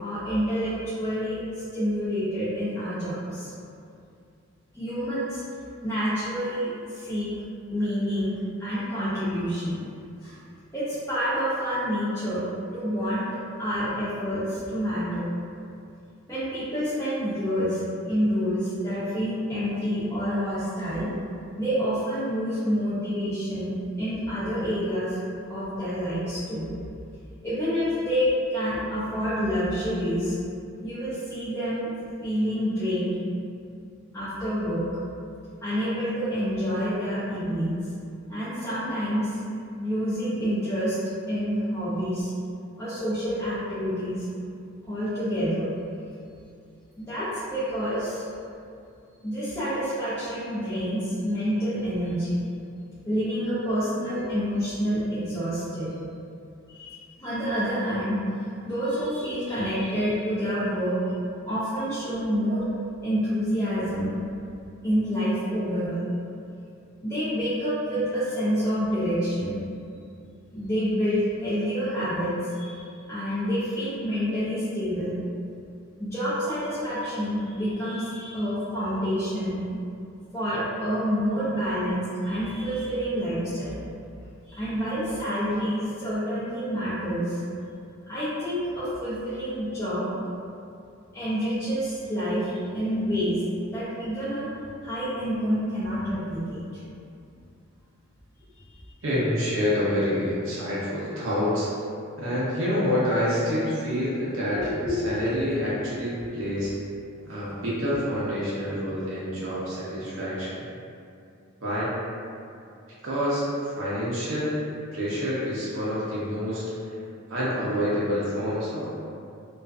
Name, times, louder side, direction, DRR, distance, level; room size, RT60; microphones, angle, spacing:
voice 1, 0.0-3.5 4.7-5.4 5.8-7.3 7.7-9.8 10.2-10.4 10.7-13.3 13.6-15.3 16.3-17.8 18.1-21.1 21.6-25.2 25.5-26.7 27.4-30.4 30.8-31.9 32.2-33.2 34.1-34.8 35.6-37.8 38.3-39.4 39.8-41.0 41.3-42.3 42.8-44.3 44.9-45.7 47.0-48.2 49.2-52.4 53.0-55.9 56.7-58.2 58.7-61.0 61.5-62.6 63.0-64.1 64.8-66.0 67.0-69.6 70.5-75.1 76.0-79.6 80.3-83.8 84.5-87.4 88.1-90.1 91.1-93.4 93.7-94.5 94.8-96.6 104.5-105.0, equal, 15° left, -14 dB, 0.5 m, -28 dB
voice 2, 99.0-101.7 102.2-106.7 107.3-110.6 111.6-111.9 113.0-114.6 114.9-116.6 117.3-118.9, equal, 70° right, -9 dB, 0.6 m, -27 dB
2.5 x 2.3 x 2.3 m, 2.5 s
head